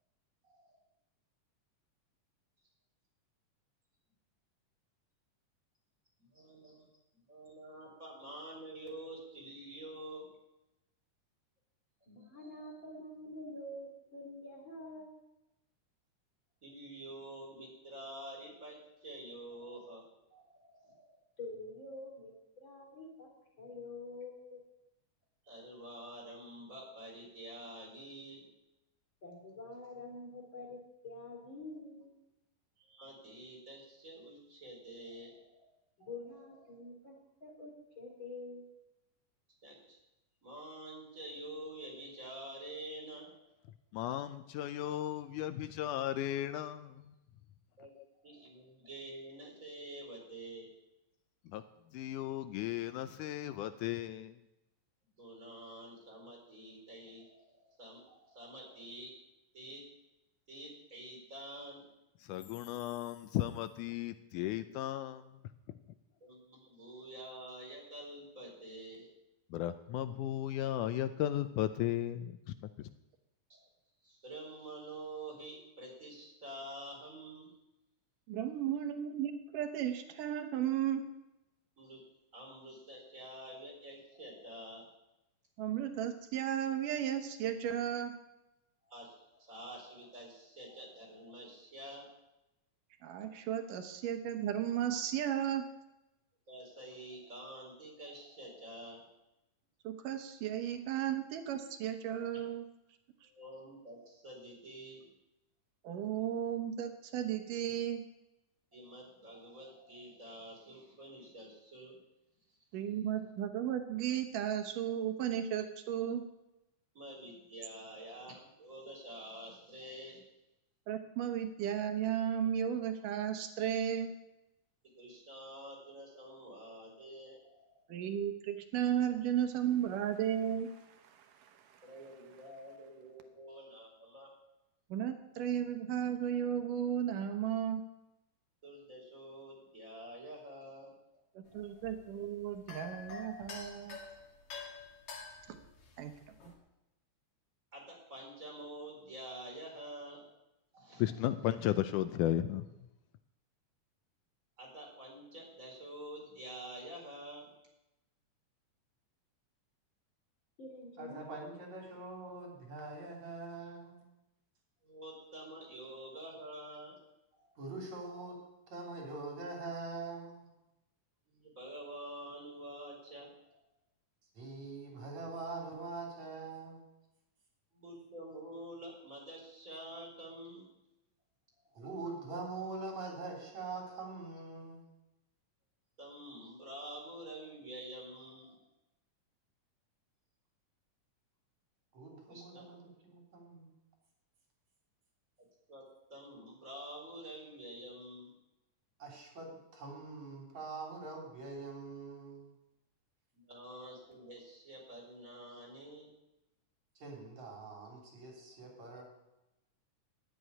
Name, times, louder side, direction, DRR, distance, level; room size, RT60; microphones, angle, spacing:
voice 1, 6.3-6.9 7.3-10.3 12.4-12.5 16.6-21.2 25.5-28.5 32.8-35.7 36.0-36.1 36.7-36.8 39.6-40.0 40.4-43.3 47.8-47.9 48.2-50.7 55.2-57.5 57.8-59.1 59.5-59.8 60.5-61.9 66.2-69.1 73.5-73.7 74.0-77.5 81.8-82.0 82.3-84.8 88.9-89.1 89.3-92.1 96.5-99.0 103.2-105.0 108.7-112.0 116.9-120.2 125.0-128.0 131.8-134.3 138.6-140.9 141.5-142.0 147.7-150.3 150.7-151.0 154.6-157.5 164.8-167.0 171.3-173.4 177.7-180.7 186.0-188.5 192.3-192.7 195.7-198.3 203.3-206.1, right 1 dB, 25° right, -2 dB, 4.7 m, -48 dB
voice 2, 12.1-15.1 21.4-22.3 22.6-23.3 23.6-24.6 29.2-32.2 36.0-37.7 38.0-38.6 160.6-161.3, left 2 dB, 40° left, 0 dB, 3.5 m, -47 dB
voice 3, 43.9-47.2 48.0-48.1 51.5-51.6 51.9-54.4 62.2-65.4 69.5-72.4 72.8-72.9 151.0-152.7, left 12 dB, 80° left, 11 dB, 2.1 m, -35 dB
voice 4, 78.3-81.0 85.6-88.2 93.0-95.7 99.8-102.7 105.8-108.0 112.7-116.3 120.9-124.1 127.9-130.7 134.9-137.8 141.4-144.0 145.5-145.6 146.0-146.1, right 10 dB, 85° right, 7 dB, 2.7 m, -34 dB
sound 1, 141.5-146.5, left 4 dB, 60° left, 3.4 m, -48 dB
voice 5, 161.0-164.1 167.6-168.4 168.7-170.5 174.3-176.8 181.7-184.8 191.9-193.7 199.0-202.5 207.0-209.0, right 3 dB, 60° right, -1 dB, 4.6 m, -44 dB
11.5 x 7.8 x 9.8 m, 0.93 s
omnidirectional pair, 3.7 m